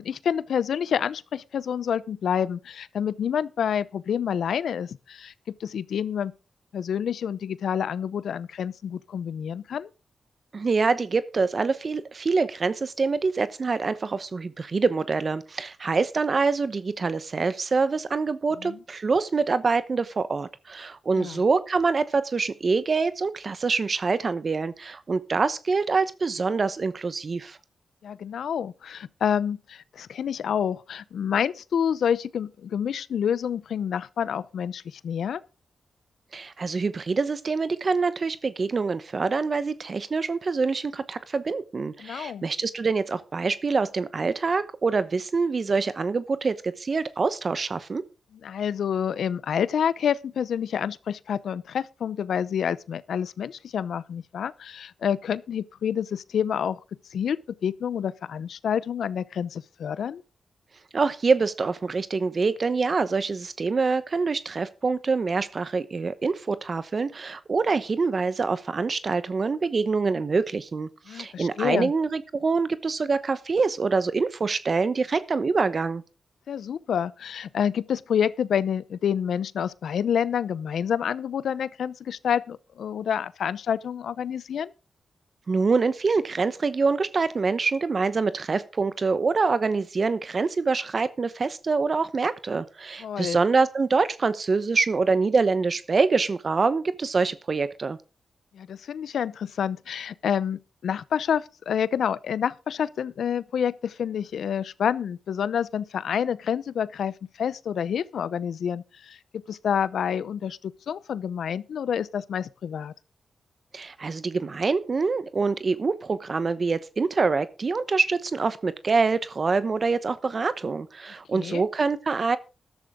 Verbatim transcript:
Ich finde, persönliche Ansprechpersonen sollten bleiben, damit niemand bei Problemen alleine ist. Gibt es Ideen, wie man persönliche und digitale Angebote an Grenzen gut kombinieren kann? Ja, die gibt es. Alle viel, viele Grenzsysteme, die setzen halt einfach auf so hybride Modelle. Heißt dann also digitale Self-Service-Angebote Mhm. plus Mitarbeitende vor Ort. Und Ja. so kann man etwa zwischen E-Gates und klassischen Schaltern wählen. Und das gilt als besonders inklusiv. Ja, genau. Ähm, das kenne ich auch. Meinst du, solche gem gemischten Lösungen bringen Nachbarn auch menschlich näher? Also hybride Systeme, die können natürlich Begegnungen fördern, weil sie technisch und persönlichen Kontakt verbinden. Genau. Möchtest du denn jetzt auch Beispiele aus dem Alltag oder wissen, wie solche Angebote jetzt gezielt Austausch schaffen? Also im Alltag helfen persönliche Ansprechpartner und Treffpunkte, weil sie als me alles menschlicher machen, nicht wahr? Äh, könnten hybride Systeme auch gezielt Begegnungen oder Veranstaltungen an der Grenze fördern? Auch hier bist du auf dem richtigen Weg, denn ja, solche Systeme können durch Treffpunkte, mehrsprachige Infotafeln oder Hinweise auf Veranstaltungen Begegnungen ermöglichen. Ah, In verstehe. einigen Regionen gibt es sogar Cafés oder so Infostellen direkt am Übergang. Ja, super. Äh, gibt es Projekte, bei den denen Menschen aus beiden Ländern gemeinsam Angebote an der Grenze gestalten oder Veranstaltungen organisieren? Nun, in vielen Grenzregionen gestalten Menschen gemeinsame Treffpunkte oder organisieren grenzüberschreitende Feste oder auch Märkte. Toll. Besonders im deutsch-französischen oder niederländisch-belgischen Raum gibt es solche Projekte. Ja, das finde ich ja interessant. Ähm, Nachbarschafts äh, ja genau, äh, Nachbarschaftsprojekte äh, Projekte finde ich, äh, spannend, besonders wenn Vereine grenzübergreifend Feste oder Hilfen organisieren. Gibt es dabei Unterstützung von Gemeinden oder ist das meist privat? Also die Gemeinden und E U-Programme wie jetzt Interact, die unterstützen oft mit Geld, Räumen oder jetzt auch Beratung. Und so Okay. können Vereine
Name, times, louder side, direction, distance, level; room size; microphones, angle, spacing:
voice 1, 0.0-5.3 5.6-6.3 6.7-9.9 18.6-18.8 21.1-21.4 28.0-35.4 42.0-42.4 48.4-56.8 57.1-60.2 71.1-71.9 76.5-84.7 93.0-93.4 98.5-109.2 109.5-112.9 121.3-121.6, left 8 dB, 80° left, 0.7 m, -28 dB
voice 2, 10.5-27.6 36.3-48.0 60.9-76.0 85.5-98.0 113.7-122.4, right 4 dB, 45° right, 1.0 m, -25 dB
13.5 x 11.5 x 3.7 m
cardioid pair, 75°, 0 cm